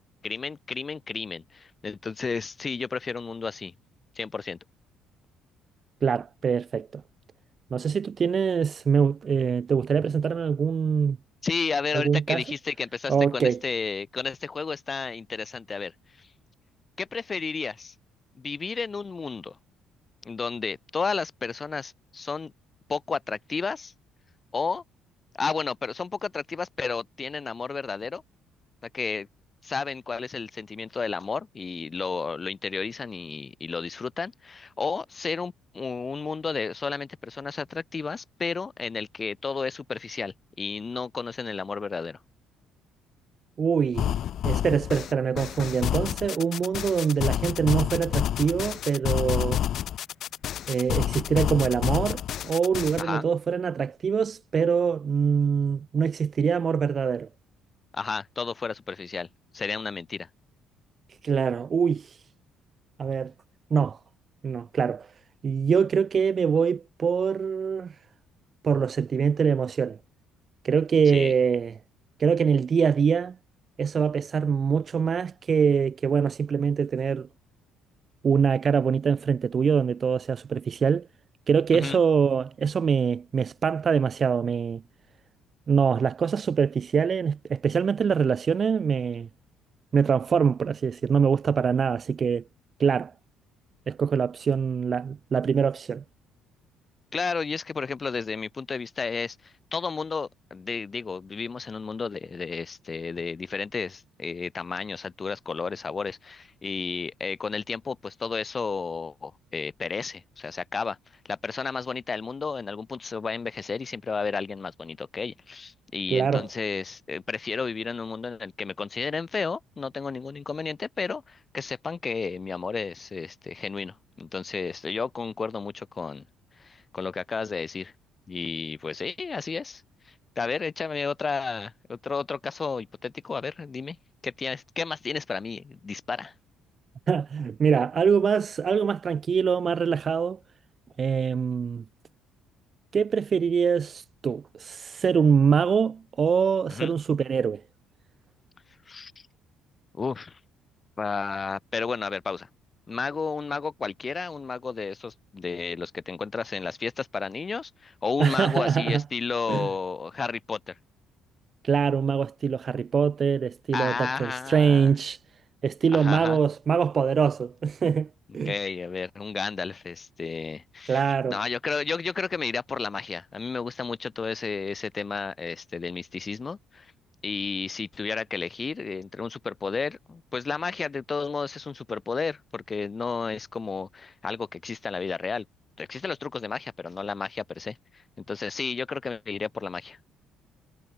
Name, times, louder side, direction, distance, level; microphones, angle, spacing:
voice 1, 0.2-3.7 4.2-4.6 11.4-16.3 17.0-17.9 18.4-19.6 20.2-22.5 22.9-23.9 24.5-24.8 25.4-28.2 28.9-29.3 29.6-42.2 53.0-53.2 57.9-59.3 59.5-60.3 71.1-71.3 81.7-82.0 97.1-111.0 111.2-126.2 126.6-127.9 128.3-134.0 134.2-136.3 146.7-146.9 148.9-149.1 150.0-150.4 151.0-152.5 152.9-160.7 163.7-164.9 165.9-166.4 168.5-171.0 171.3-176.9 177.2-185.5 185.8-190.0, left 5 dB, 25° left, 2.3 m, -32 dB
voice 2, 6.0-7.0 7.7-11.2 11.9-12.4 13.1-13.6 43.6-44.2 44.4-49.6 50.7-57.3 61.2-62.2 63.0-63.3 63.7-64.0 64.4-65.1 65.4-67.9 68.6-70.0 70.6-71.7 72.2-73.3 73.8-77.3 78.2-81.1 81.5-84.8 85.7-89.3 89.9-92.4 92.8-93.1 93.9-96.0 116.1-116.5 137.1-140.4 141.0-141.8 142.9-147.6 158.2-159.0 159.5-159.7 161.6-165.2 165.6-168.1 168.3-168.5 170.9-171.4, right 6 dB, 30° right, 1.5 m, -24 dB
sound 1, 43.9-53.0, left 11 dB, 55° left, 3.2 m, -29 dB
cardioid pair, 150°, 0 cm